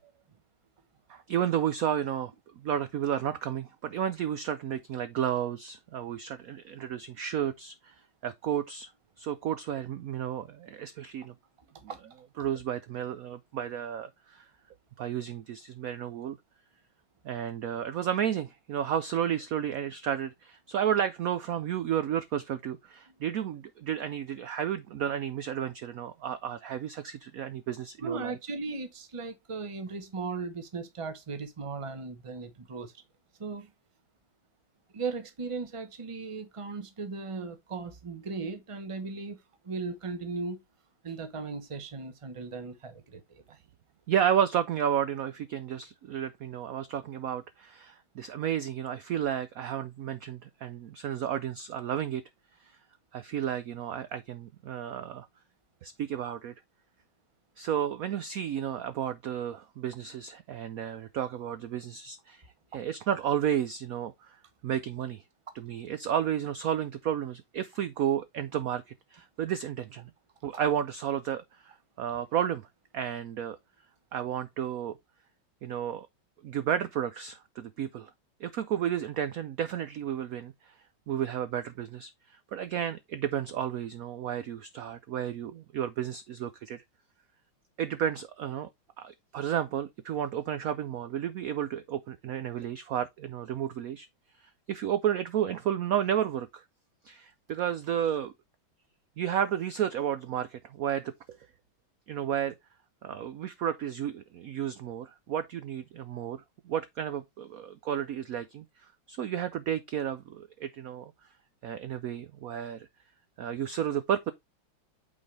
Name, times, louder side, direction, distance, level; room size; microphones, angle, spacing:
voice 1, 0.0-0.4 11.9-12.0 28.0-32.9 33.4-33.7 34.9-40.6 41.0-43.6, right 4 dB, 25° right, 0.8 m, -37 dB
voice 2, 1.1-8.9 9.2-11.3 12.4-14.5 15.0-16.4 17.2-28.4 44.1-52.2 52.6-52.8 53.1-55.3 55.8-56.5 57.6-62.4 62.7-65.2 65.5-70.1 70.4-72.7 72.9-73.6 74.1-75.0 75.6-76.1 76.4-78.1 78.4-80.8 81.1-86.8 87.8-88.7 89.0-94.1 94.4-96.6 97.0-98.3 99.2-101.4 102.1-102.5 103.0-111.1 111.6-112.9 113.4-114.3, right 9 dB, 70° right, 0.8 m, -32 dB
8.7 x 4.2 x 3.3 m
omnidirectional pair, 2.1 m